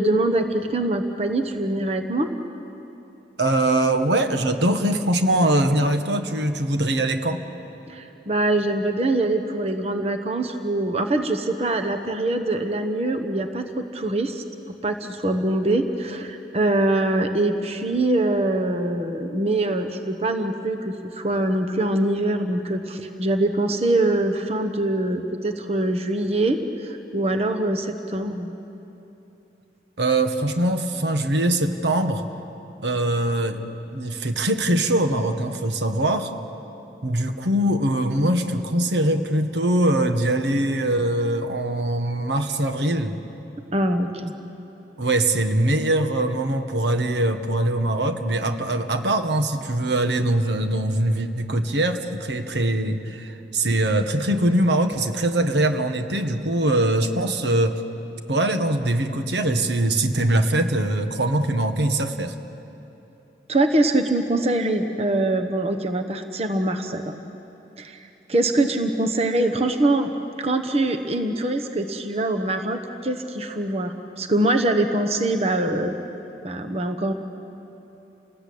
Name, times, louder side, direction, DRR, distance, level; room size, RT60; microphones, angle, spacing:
voice 1, 0.0-2.3 7.9-14.4 14.8-28.5 43.7-44.3 63.5-67.1 67.8-68.0 68.3-70.1 70.4-75.9 76.4-77.1, right 1 dB, 35° right, 5 dB, 1.2 m, -23 dB
voice 2, 3.4-7.4 30.0-32.2 32.8-36.3 37.0-43.2 45.0-57.7 58.3-62.3, right 1 dB, 80° right, 7 dB, 1.5 m, -22 dB
30.0 x 20.0 x 8.7 m, 3.0 s
head